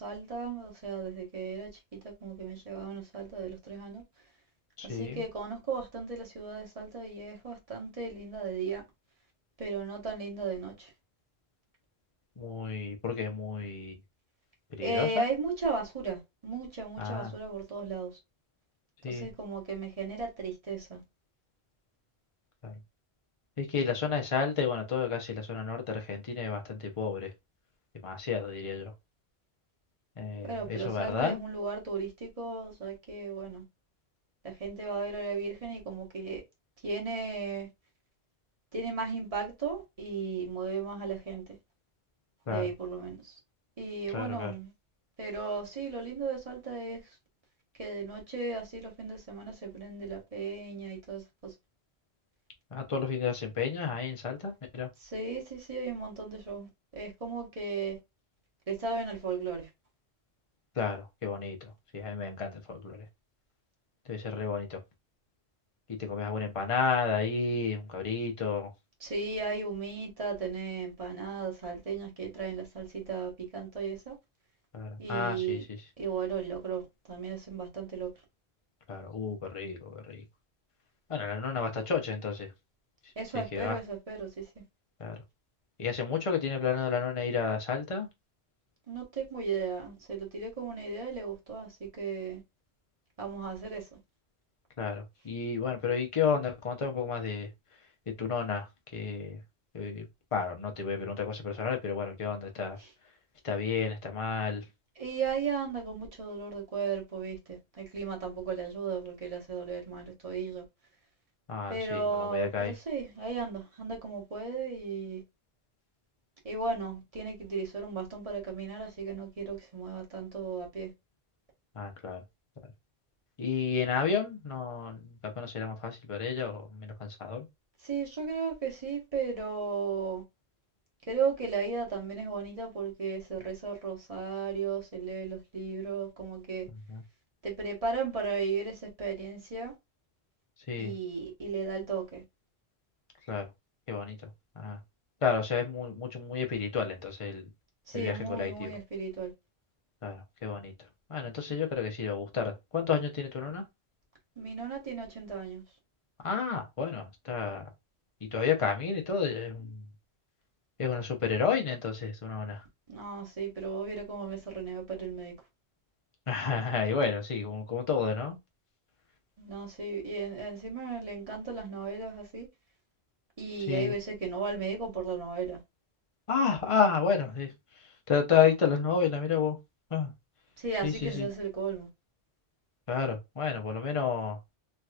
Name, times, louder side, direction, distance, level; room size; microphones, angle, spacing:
voice 1, 0.0-4.0 4.8-8.8 9.6-10.9 14.8-18.1 19.1-21.0 30.5-33.6 34.4-36.4 36.8-37.7 38.7-41.4 42.5-43.3 43.8-44.7 45.2-47.0 47.8-51.5 55.0-56.7 56.9-58.0 58.7-59.7 69.0-74.1 75.0-75.6 76.0-76.8 77.1-78.1 83.2-84.4 88.9-92.4 93.2-93.9 102.8-102.9 105.0-110.6 111.7-115.2 116.4-120.9 127.8-130.2 131.1-136.7 137.4-139.7 140.8-142.2 147.9-149.3 154.4-155.6 162.9-165.3 169.4-172.5 173.4-175.6 180.6-181.9, right 5 dB, 35° right, 1.2 m, -35 dB
voice 2, 4.8-5.2 12.4-13.9 14.8-15.3 17.0-17.3 19.0-19.3 22.6-22.7 23.6-27.3 28.0-28.9 30.2-31.4 42.5-42.6 44.1-44.5 52.7-54.9 60.8-63.0 64.1-64.8 66.0-68.7 74.7-75.6 78.9-80.2 81.1-82.5 83.5-83.8 85.0-85.2 85.8-88.1 94.8-97.5 98.2-98.7 98.9-99.4 99.7-100.0 100.3-102.8 103.4-104.6 111.5-112.7 121.7-122.2 123.4-127.4 136.9-137.0 140.7-140.9 143.3-143.4 143.9-144.2 144.6-144.8 145.2-147.5 147.9-148.7 150.0-150.7 151.1-153.6 156.2-157.6 158.3-159.8 160.8-162.6 166.3-168.4 173.7-173.9 176.3-177.5 178.1-179.6 179.9-180.1 180.8-181.3 182.9-184.4, left 6 dB, 35° left, 0.7 m, -31 dB
3.3 x 2.9 x 2.4 m
omnidirectional pair, 1.1 m